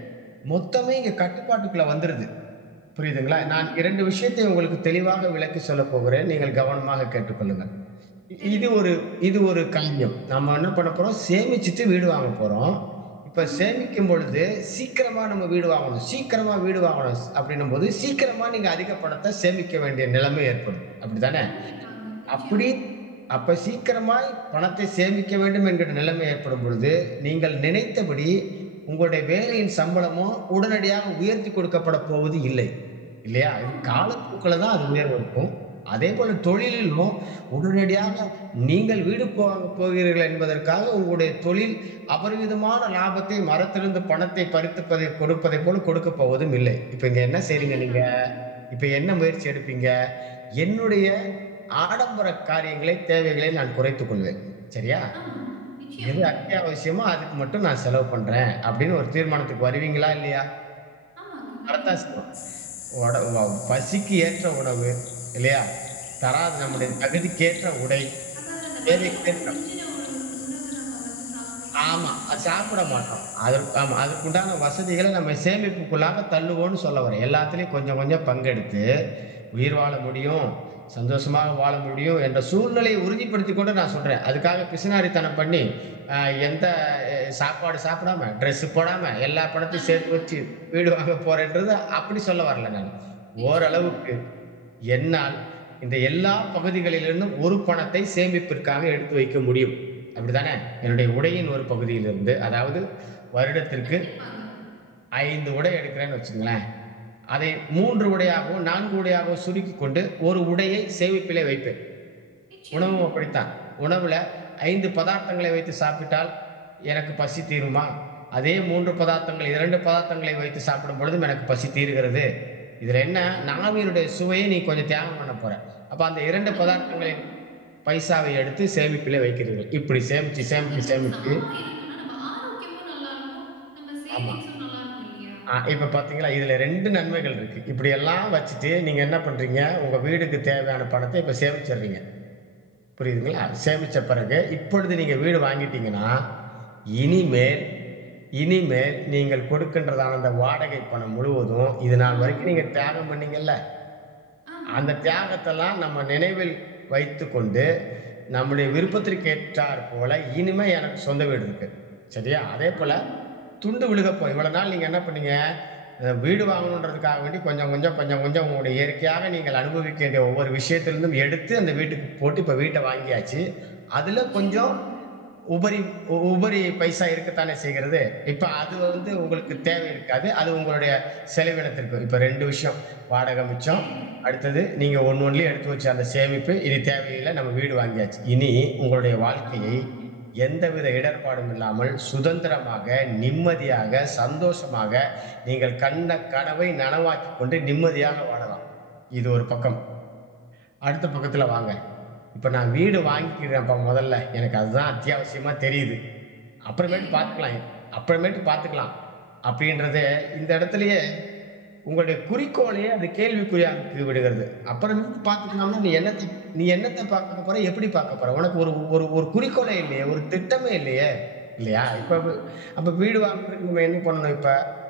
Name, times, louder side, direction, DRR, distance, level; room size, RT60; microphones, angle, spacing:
voice 1, 0.4-2.3 3.0-7.7 8.3-12.8 13.4-21.5 22.3-22.8 23.3-28.5 28.9-32.7 33.2-35.5 35.9-48.3 48.7-50.1 50.5-51.3 51.7-54.3 54.7-55.1 56.0-60.5 61.7-62.2 62.9-65.0 65.3-65.7 66.2-68.1 68.9-69.4 71.7-79.1 79.5-80.6 80.9-85.7 86.1-90.5 90.7-92.9 93.3-94.2 94.8-95.4 95.8-99.7 100.2-102.9 103.3-104.1 105.1-106.7 107.3-111.8 112.7-113.5 113.8-114.3 114.6-116.3 116.8-118.0 118.3-122.4 122.8-125.6 125.9-127.2 127.9-131.4 134.1-134.4 135.5-142.0 143.0-146.3 146.9-147.6 148.3-153.6 154.7-156.6 156.9-157.8 158.3-161.5 162.1-163.0 163.6-165.6 166.0-173.5 173.9-174.8 175.4-182.8 183.1-183.8 184.2-189.9 190.3-198.6 199.1-199.8 200.8-201.8 202.3-206.0 206.6-207.6 207.9-208.9 209.4-211.2 211.8-221.2 221.6-224.6, right 5 dB, 45° right, 10 dB, 0.3 m, -23 dB
voice 2, 3.3-3.8 8.4-8.8 13.3-13.8 21.4-22.7 33.6-34.0 34.4-34.9 47.6-48.2 55.1-56.2 61.2-62.1 66.6-66.9 68.3-73.1 89.7-90.4 93.4-93.8 103.8-104.5 112.5-113.0 123.0-123.6 126.3-127.1 130.3-133.4 133.8-135.4 147.0-147.5 152.0-152.5 154.5-155.0 158.6-159.1 162.7-163.1 174.1-174.9 178.7-179.8 183.7-184.1 189.4-190.0 206.9-207.3 215.5-216.0 219.6-220.1 221.8-222.2, right 1 dB, 70° right, -4 dB, 2.5 m, -36 dB
sound 1, 62.3-75.1, left 11 dB, 65° left, 0.5 m, -38 dB
18.0 x 12.5 x 2.6 m, 2.1 s
head